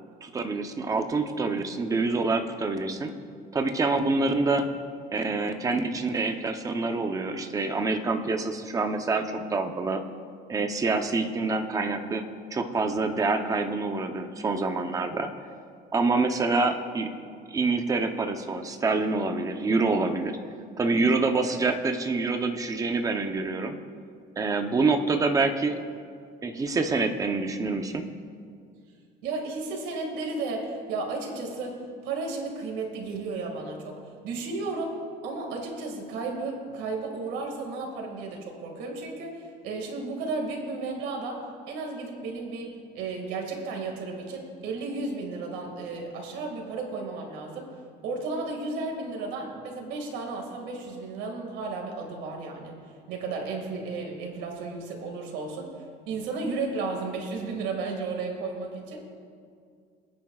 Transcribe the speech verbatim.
tutabilirsin, altın tutabilirsin, döviz olarak tutabilirsin. Tabii ki ama bunların da e, kendi içinde enflasyonları oluyor. İşte Amerikan piyasası şu an mesela çok dalgalı. E, siyasi iklimden kaynaklı çok fazla değer kaybına uğradı son zamanlarda. Ama mesela İngiltere parası var, sterlin olabilir, euro olabilir. Tabii euroda basacaklar için euroda düşeceğini ben öngörüyorum. E, bu noktada belki hisse senetlerini düşünür müsün? Ya hisse senetleri de ya açıkçası para şimdi kıymetli geliyor ya bana çok. Düşünüyorum ama açıkçası kaybı kayba uğrarsa ne yaparım diye de çok korkuyorum. Çünkü e, şimdi bu kadar büyük bir meblağda en az gidip benim bir e, gerçekten yatırım için elli yüz bin liradan e, aşağı bir para koymamam lazım. Ortalama da yüz elli bin liradan mesela beş tane alsam beş yüz bin liranın hala bir adı var yani. Ne kadar enfl e, enflasyon yüksek olursa olsun. İnsana yürek lazım beş yüz bin lira bence oraya koymak için.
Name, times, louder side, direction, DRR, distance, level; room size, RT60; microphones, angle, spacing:
voice 1, 0.2-3.1 3.5-4.6 5.1-10.0 10.5-15.3 15.9-17.1 17.5-20.4 20.8-23.7 24.4-25.8 26.4-28.0, right 3 dB, 20° right, 6 dB, 0.7 m, -26 dB
voice 2, 29.2-34.0 34.2-34.9 35.2-47.7 48.0-59.0, right 3 dB, 90° right, 1 dB, 2.0 m, -33 dB
26.0 x 9.5 x 2.4 m, 2.2 s
cardioid pair, 150°, 18 cm